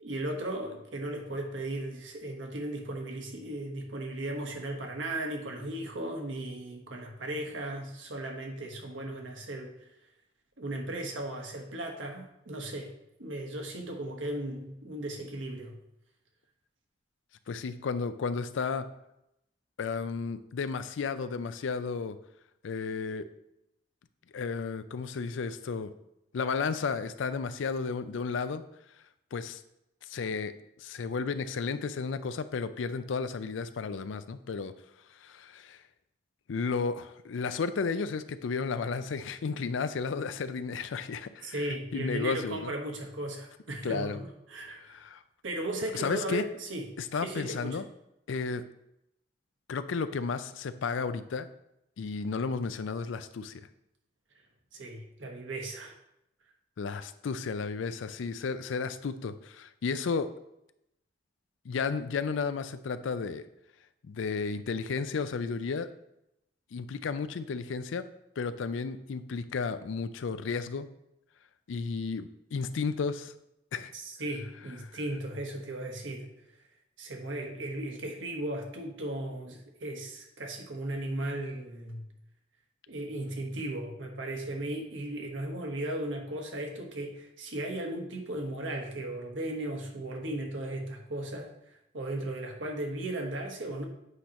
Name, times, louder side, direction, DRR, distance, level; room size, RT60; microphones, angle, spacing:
voice 1, 0.0-9.7 10.6-12.9 13.2-15.8 41.4-45.0 45.4-46.9 47.1-47.8 54.7-55.9 73.9-76.3 77.0-82.1 82.9-93.9, right 1 dB, 80° right, 2 dB, 1.1 m, -36 dB
voice 2, 17.5-18.9 19.8-22.2 22.6-23.3 24.3-25.9 26.3-28.6 29.3-29.6 30.0-30.5 30.8-34.7 35.2-35.8 36.5-42.7 43.8-44.2 44.9-45.2 45.9-46.4 47.0-47.8 48.3-48.6 49.7-51.5 52.0-53.6 56.8-60.3 61.6-63.4 64.0-65.9 66.7-68.0 68.4-70.9 71.7-73.3 73.7-73.9 74.8-74.9, left 5 dB, 85° left, 12 dB, 0.4 m, -33 dB
8.1 x 2.9 x 5.2 m, 0.84 s
head